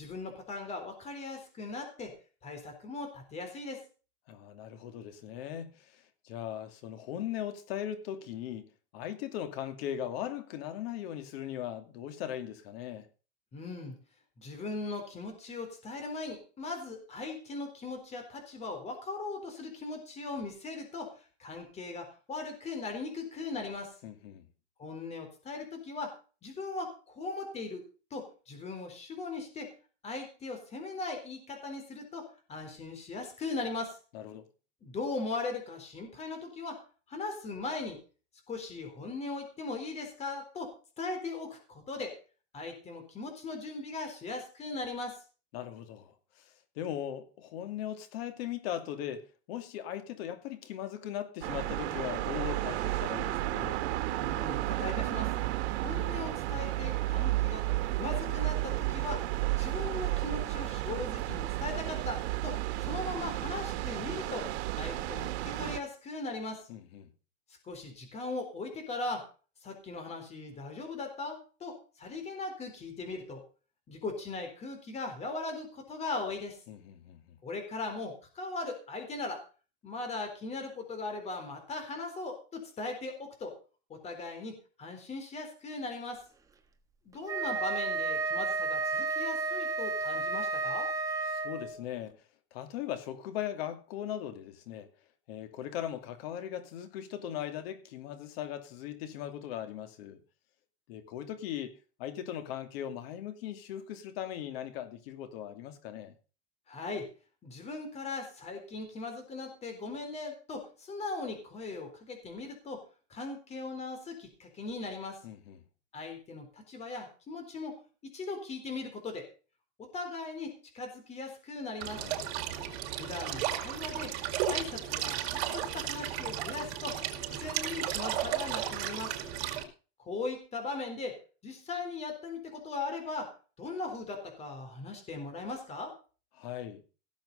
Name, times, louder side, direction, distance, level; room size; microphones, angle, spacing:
voice 1, 0.0-2.1 2.4-3.9 13.5-14.0 14.4-24.0 24.8-26.2 26.4-29.7 30.0-34.0 34.8-36.8 37.1-38.0 38.5-42.1 42.5-45.2 54.2-55.3 55.8-57.7 57.9-59.3 59.6-66.7 67.6-69.3 69.6-73.4 73.9-76.6 77.4-79.4 79.8-83.6 83.9-86.2 87.1-90.9 106.7-107.1 107.4-112.8 113.1-115.2 115.9-119.3 119.8-122.0 123.0-124.2 124.5-129.2 130.0-136.0, left 3 dB, 20° left, 4.0 m, -39 dB
voice 2, 4.3-13.1 24.0-24.5 34.1-34.4 45.5-53.8 66.7-67.1 76.7-77.4 91.3-92.2 92.5-94.9 95.3-100.2 100.9-106.2 115.2-115.6 122.0-122.6 136.3-136.8, left 10 dB, 65° left, 2.8 m, -39 dB
sound 1, 51.4-65.8, right 16 dB, 90° right, 1.9 m, -32 dB
Wind instrument woodwind instrument, 87.2-91.8, right 3 dB, 10° right, 1.3 m, -32 dB
sound 2, 121.8-129.6, right 10 dB, 65° right, 4.3 m, -34 dB
17.5 x 7.9 x 5.5 m
supercardioid pair, 175°, 32 cm